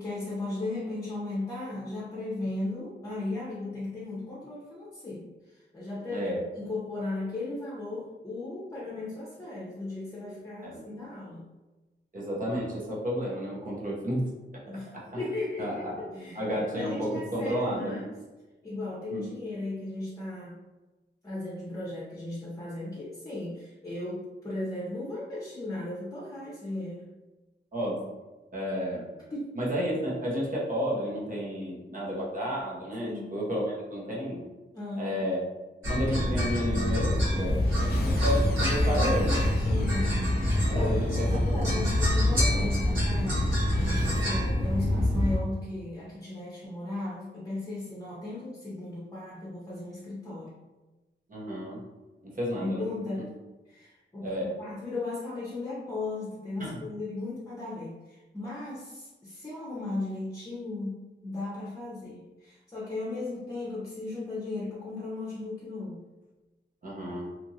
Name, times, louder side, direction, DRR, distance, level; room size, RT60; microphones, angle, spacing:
voice 1, 0.0-6.3 6.6-11.5 14.6-18.1 18.6-20.6 21.2-27.1 29.3-29.5 33.0-33.4 34.7-35.1 38.5-50.5 52.6-53.3 53.7-66.0, left 2 dB, 15° left, -8 dB, 0.7 m, -36 dB
voice 2, 6.1-6.4 10.6-10.8 12.1-14.3 14.9-15.3 15.6-16.0 16.3-18.0 19.1-19.2 27.7-28.0 28.5-29.1 29.5-34.4 35.0-35.4 35.9-39.5 40.7-41.8 51.3-51.8 52.2-52.9 54.2-54.5 56.6-56.8 66.8-67.3, equal, 45° right, -5 dB, 0.8 m, -32 dB
sound 1, 35.8-45.4, left 1 dB, 85° right, 1.3 m, -26 dB
sound 2, 36.9-44.3, equal, 55° left, 0.7 m, -37 dB
2.9 x 2.5 x 2.7 m, 1.1 s
wide cardioid pair, 145°, 20 cm